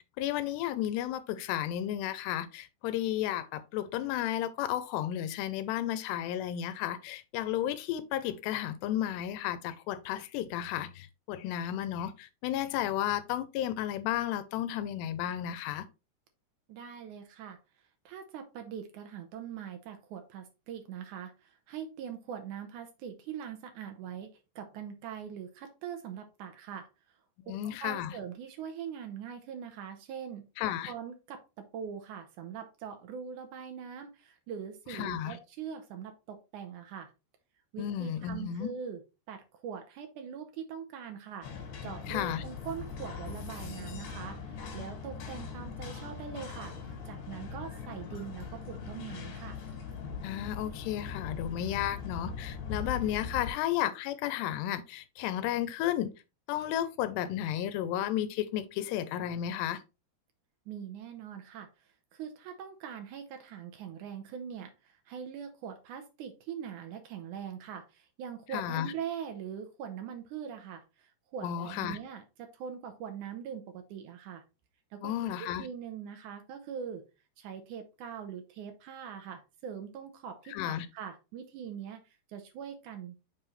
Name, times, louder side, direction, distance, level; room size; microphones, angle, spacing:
voice 1, 0.0-15.9 27.5-28.2 30.6-30.9 34.9-35.4 37.8-38.7 42.1-42.4 50.2-56.1 56.5-59.8 68.5-68.9 71.4-72.0 75.0-75.7 80.5-80.9, left 11 dB, 90° left, 2.8 m, -33 dB
voice 2, 16.7-17.6 18.1-26.9 27.5-27.6 27.8-30.5 30.9-37.1 37.7-39.0 39.3-41.5 41.8-49.6 60.7-61.7 62.1-74.4 74.9-75.1 75.4-77.0 77.4-82.0 82.3-83.2, right 8 dB, 80° right, 1.8 m, -42 dB
sound 1, 41.4-53.5, left 5 dB, 65° left, 3.7 m, -41 dB
7.3 x 5.5 x 3.2 m
omnidirectional pair, 4.7 m